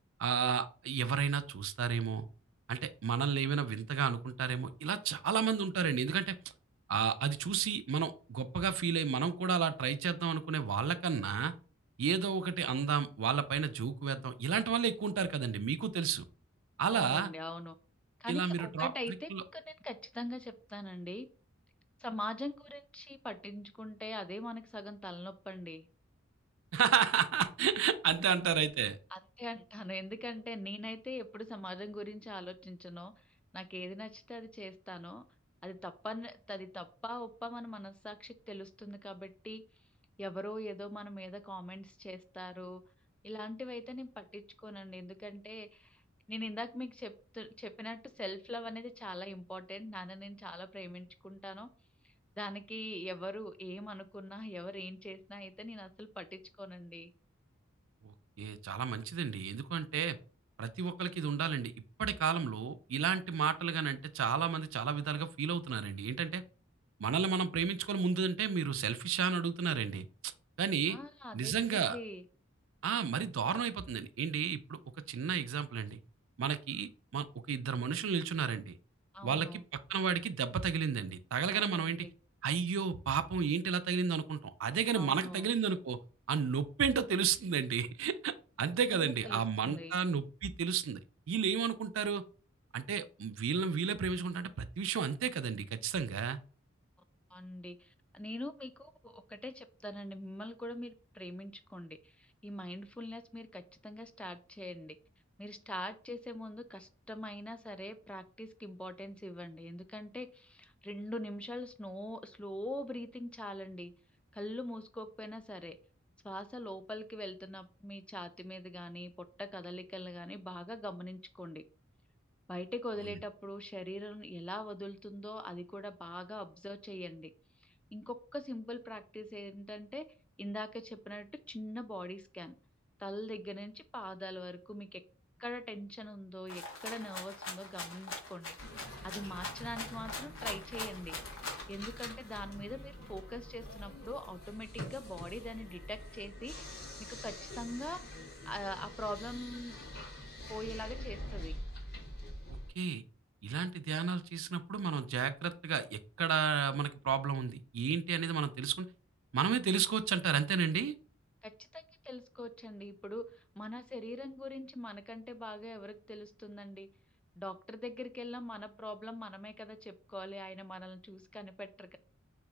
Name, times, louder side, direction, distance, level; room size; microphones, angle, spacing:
voice 1, 0.2-2.3 2.7-6.4 6.9-11.5 12.0-16.2 16.8-17.3 18.3-19.4 26.7-29.0 58.0-60.2 60.6-61.7 62.0-66.4 67.0-70.1 70.6-71.0 71.3-72.0 72.8-74.8 75.1-76.0 76.4-78.8 79.2-82.1 82.4-86.0 86.3-88.3 88.6-91.0 91.3-92.2 92.7-96.4 123.1-123.2 152.8-153.0 153.4-158.9 159.3-160.9, right 7 dB, 75° right, 0.4 m, -32 dB
voice 2, 16.9-17.7 18.2-21.3 22.0-25.9 29.1-33.1 33.5-35.2 35.6-39.6 40.2-42.8 43.2-46.0 46.3-51.7 52.4-57.1 70.9-72.3 79.1-79.6 81.5-82.1 84.9-85.5 88.9-90.0 97.3-105.0 105.4-113.9 114.3-115.8 116.2-121.6 122.5-127.3 127.6-130.1 130.4-132.6 133.0-135.0 135.4-138.6 139.0-141.2 141.7-148.0 148.5-149.8 150.5-151.6 161.4-166.9 167.4-172.0, left 1 dB, 5° left, 0.3 m, -43 dB
Rattle (instrument), 136.5-141.7, left 3 dB, 70° left, 1.2 m, -42 dB
sound 1, 138.6-152.7, left 1 dB, 50° left, 1.4 m, -46 dB
3.6 x 3.0 x 4.7 m
head